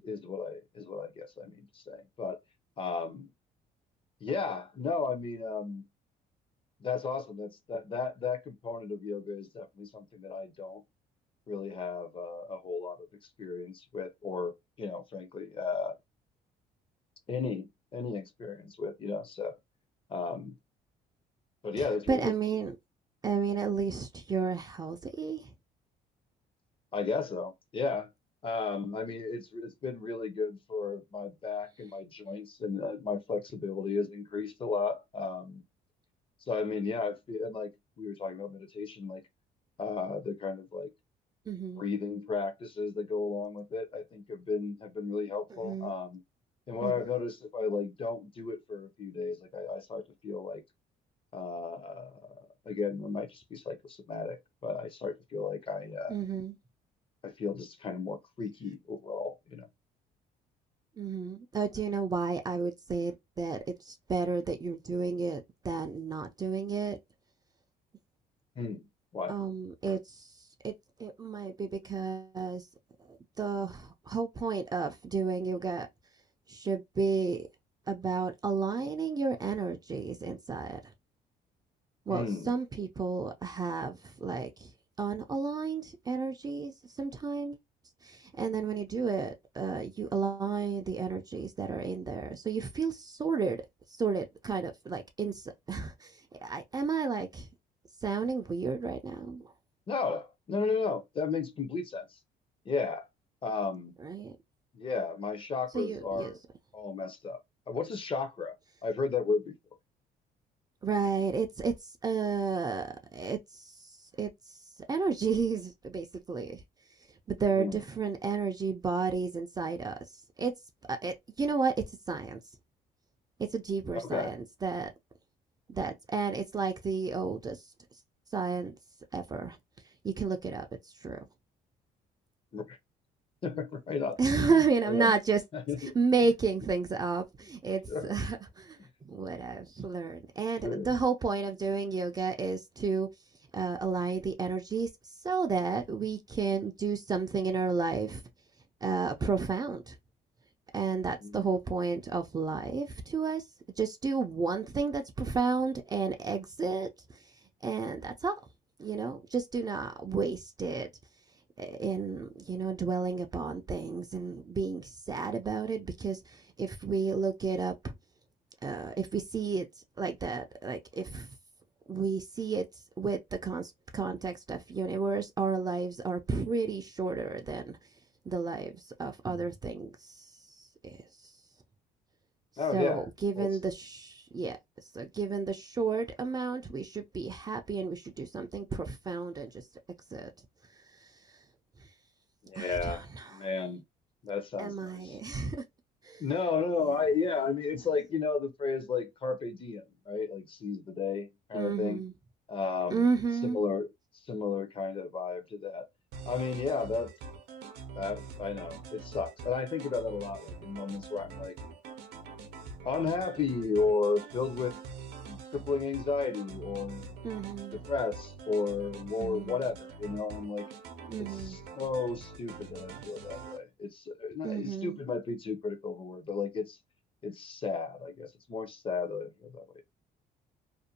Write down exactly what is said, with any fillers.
is what I is what I guess I mean to say. But um, yeah, no, I mean um, that's awesome. That's that that that component of yoga is definitely something that I don't really have uh, a whole lot of experience with, or you know, frankly, uh, any any experience with, you know. So, um, but yeah, that's But really I mean, I mean, at least you're healthy. I guess so. Yeah. Um, I mean, it's it's been really good for my back and my joints, and uh, my flexibility has increased a lot. Um, so I mean, yeah, I feel and like we were talking about meditation, like uh, the kind of like Mm-hmm. breathing practices that go along with it, I think have been have been really helpful. Mm-hmm. Um, and what I've Mm-hmm. noticed, if I like don't do it for a few days, like I, I start to feel like uh, again, it might just be psychosomatic, but I start to feel like I uh, Mm-hmm. I feel just kind of more creaky overall, you know. Mm-hmm. Uh, do you know why I would say that it's better that you're doing it than not doing it? Hmm. Why? Um, it's it it might be because the whole point of doing yoga should be about aligning your energies inside. Well, Hmm. some people have like unaligned energies sometimes, and then when you do it, uh, you align the energies that are in there, so you feel sorted, sorted, kind of like inside. I, am I like sounding weird right now? No, no, no, no, no. That makes complete sense. Yeah. Um, Right? yeah, my So chakras you, are yes. all messed up. Uh, What's a chakra? I've heard that word before. Right. It's it's uh it's it's energies basically. But there are Hmm. different energy bodies inside us. It's uh, it, you know what? It's a science. It's a deeper Okay. science that that's and it's like the oldest s- science ever. You can look it up. It's true. Right on. I mean, I'm not just Yeah. making things up. It's Sure. uh, what I've learned. And the Sure. whole point of doing yoga is to uh, align the energies so that we can do something in our life uh, profound. And that's the whole point of life to us. Just do one thing that's profound and exit, and that's all. You know, just do not waste it in, you know, dwelling upon things and being sad about it. Because if we look it up, uh, if we see it like that, like if we see it with the con- context of universe, our lives are pretty shorter than the lives of other things is. Oh yeah. So given That's the sh- yeah, so given the short amount, we should be happy and we should do something profound and just exit. I yeah, don't know. man. That sounds Am nice. I? No, no, I yeah, I mean it's like, you know, the phrase like carpe diem, right? Like seize the day kind of thing. Mm-hmm. Um, Mm-hmm. similar similar kind of vibe to that. I mean, yeah, that's that's I know. It sucks. And I think about that a lot, like in moments where I'm like unhappy or filled with crippling anxiety or Mm-hmm. depressed or more Mm-hmm. whatever, you know, I'm like, Mm-hmm. it's so stupid that I feel that way. It's uh, not, Mm-hmm. stupid might be too critical of a word, but like it's it's sad, I guess. It's more sad that I feel that way.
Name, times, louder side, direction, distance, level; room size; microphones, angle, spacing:
voice 1, 0.0-2.4 2.8-3.3 4.2-5.8 6.8-10.8 11.5-13.0 13.4-14.5 14.8-16.0 17.3-19.6 20.1-20.5 21.6-22.3 26.9-28.1 28.4-35.6 36.5-37.7 38.0-39.2 39.8-40.9 41.8-46.2 46.7-50.6 51.3-52.1 52.7-56.1 57.2-59.7 68.6-68.9 69.1-69.4 82.1-82.5 99.9-102.2 102.7-103.1 103.4-103.9 104.7-106.4 106.7-107.4 107.7-108.5 108.8-109.6 117.5-117.8 123.9-124.3 132.5-132.8 133.4-134.6 134.8-135.1 135.7-135.9 137.9-138.1 140.6-140.9 151.2-151.5 182.6-183.0 183.4-183.5 192.4-193.0 193.3-193.8 194.2-195.2 196.2-202.0 202.5-203.1 203.4-203.9 204.3-205.9 206.3-207.1 208.0-211.6 212.8-214.8 215.3-217.1 217.7-220.7 221.2-226.8 227.2-229.8, left 4 dB, 30° left, 0.6 m, -34 dB
voice 2, 21.8-22.8 23.2-25.5 41.5-41.8 45.5-45.9 46.8-47.1 56.1-56.5 61.0-67.0 69.3-70.7 71.0-72.7 73.1-75.9 76.5-77.5 77.9-80.9 82.1-84.7 85.0-87.6 88.0-93.6 93.9-97.5 98.0-99.5 104.0-104.3 105.7-106.3 110.8-114.6 114.9-116.6 117.1-120.5 120.9-121.7 122.1-122.4 123.4-124.9 125.7-127.7 128.3-128.8 129.1-129.6 130.0-131.2 134.2-135.4 135.8-143.1 143.5-144.9 145.2-148.2 148.8-150.0 150.7-153.5 153.8-157.3 157.6-158.4 158.8-160.9 161.6-167.9 168.6-169.7 170.0-171.3 171.9-177.8 178.3-181.3 182.7-189.7 190.1-190.3 190.7-191.4 191.8-191.9 192.6-193.5 194.6-195.6 196.0-196.2 196.8-197.0 201.5-202.1 202.9-203.6 217.2-217.8 219.2-219.6 221.1-221.6 224.4-225.0, right 5 dB, 25° right, 0.4 m, -32 dB
sound 1, 206.1-223.6, right 5 dB, 80° right, 0.6 m, -45 dB
2.5 x 2.1 x 2.7 m
cardioid pair, 110°, 17 cm